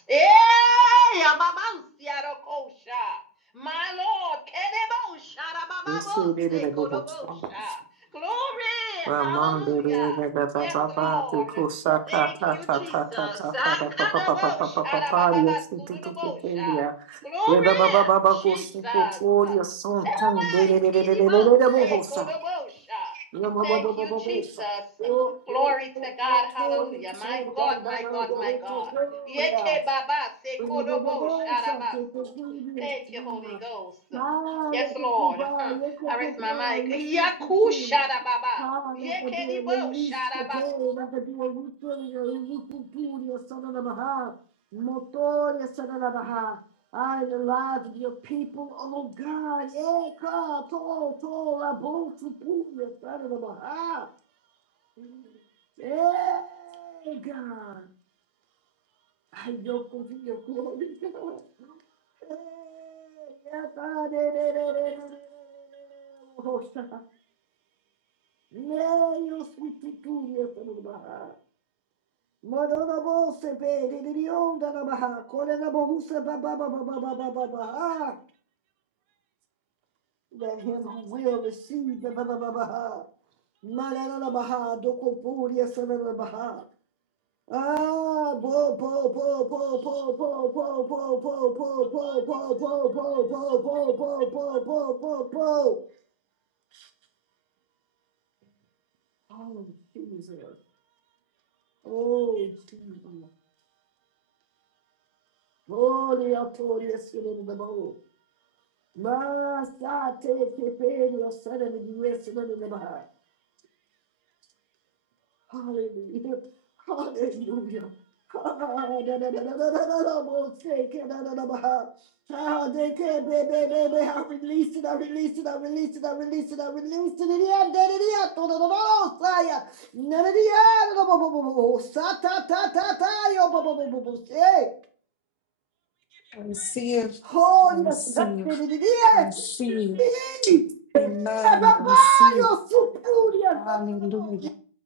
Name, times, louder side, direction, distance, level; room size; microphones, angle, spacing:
voice 1, 0.1-3.2 3.5-7.8 8.1-10.2 10.6-11.6 12.1-16.8 17.2-18.1 18.5-19.6 20.0-23.2 23.6-24.8 25.5-28.9 29.3-32.3 32.8-33.9 34.7-35.8 36.1-38.7 39.0-40.6, right 1 dB, ahead, 0.8 m, -27 dB
voice 2, 5.9-7.0 7.3-7.7 9.1-17.2 17.5-22.3 23.1-24.6 25.0-29.8 30.6-33.6 34.1-37.0 37.6-37.9 38.6-44.3 44.7-46.6 46.9-54.1 55.0-55.2 55.8-57.9 59.3-61.4 62.3-67.0 68.5-71.3 72.4-78.1 80.3-83.1 83.6-86.6 87.5-95.8 99.3-100.5 101.9-102.5 102.8-103.2 105.7-107.9 109.0-113.0 115.5-116.4 116.9-117.9 118.3-121.9 122.3-134.7 136.6-136.7 137.3-139.3 139.7-140.6 140.9-143.8 144.4-144.5, right 8 dB, 40° right, 0.5 m, -26 dB
voice 3, 136.3-137.2 137.7-138.6 139.1-140.0 140.9-142.5 143.5-144.5, left 7 dB, 30° left, 0.3 m, -30 dB
6.0 x 2.1 x 3.2 m
hypercardioid pair, 145°, 8 cm